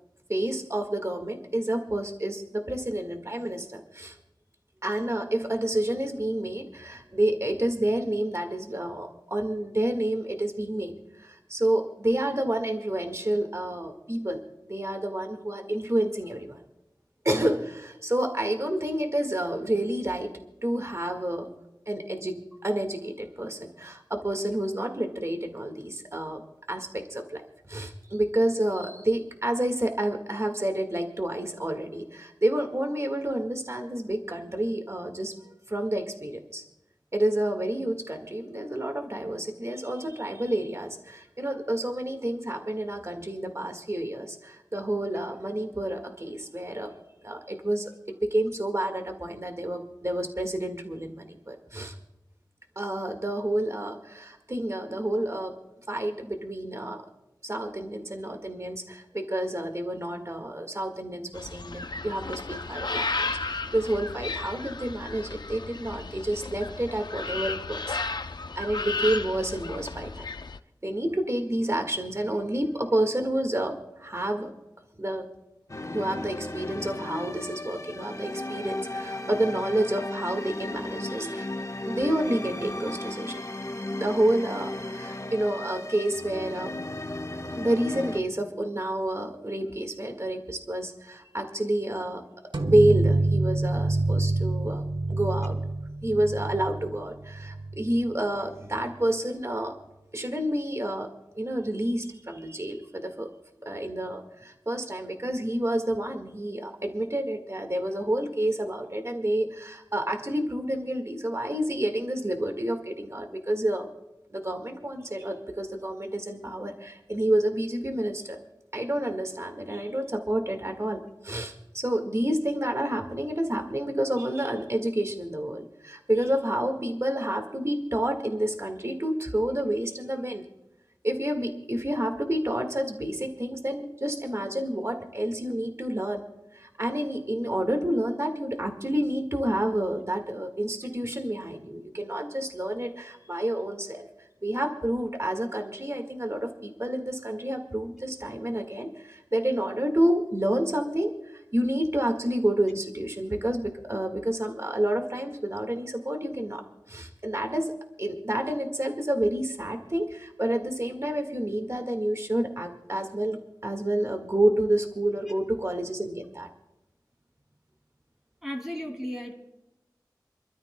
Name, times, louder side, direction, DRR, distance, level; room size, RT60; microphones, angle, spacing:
voice 1, 0.3-4.2 4.8-14.4 14.6-16.6 17.2-20.3 20.6-21.5 21.9-26.4 26.7-27.4 27.7-35.3 35.7-36.6 37.1-46.9 47.2-51.9 52.7-55.5 55.9-57.0 57.4-68.0 68.5-70.3 70.8-74.5 75.0-75.3 75.9-81.5 81.8-83.4 84.0-86.7 87.5-92.2 92.5-95.6 96.0-99.7 100.1-101.1 101.3-103.3 103.6-113.9 114.3-118.4 118.7-130.4 131.0-136.2 136.5-144.0 144.4-156.6 156.9-157.7 158.0-166.5, right 1 dB, 40° right, 4 dB, 1.8 m, -29 dB
The White-Winged Chough (Corcorax melanorhamphos), 61.3-70.6, left 3 dB, 65° left, 0.6 m, -34 dB
Blues Strings in B Flat Major, 75.7-88.2, left 2 dB, 40° left, 1.3 m, -35 dB
sound 1, 92.5-98.1, right 2 dB, 70° right, 1.1 m, -27 dB
voice 2, 168.4-169.3, equal, 5° right, 1 dB, 2.8 m, -35 dB
28.5 x 13.0 x 2.2 m, 0.94 s
wide cardioid pair, 50°, 8 cm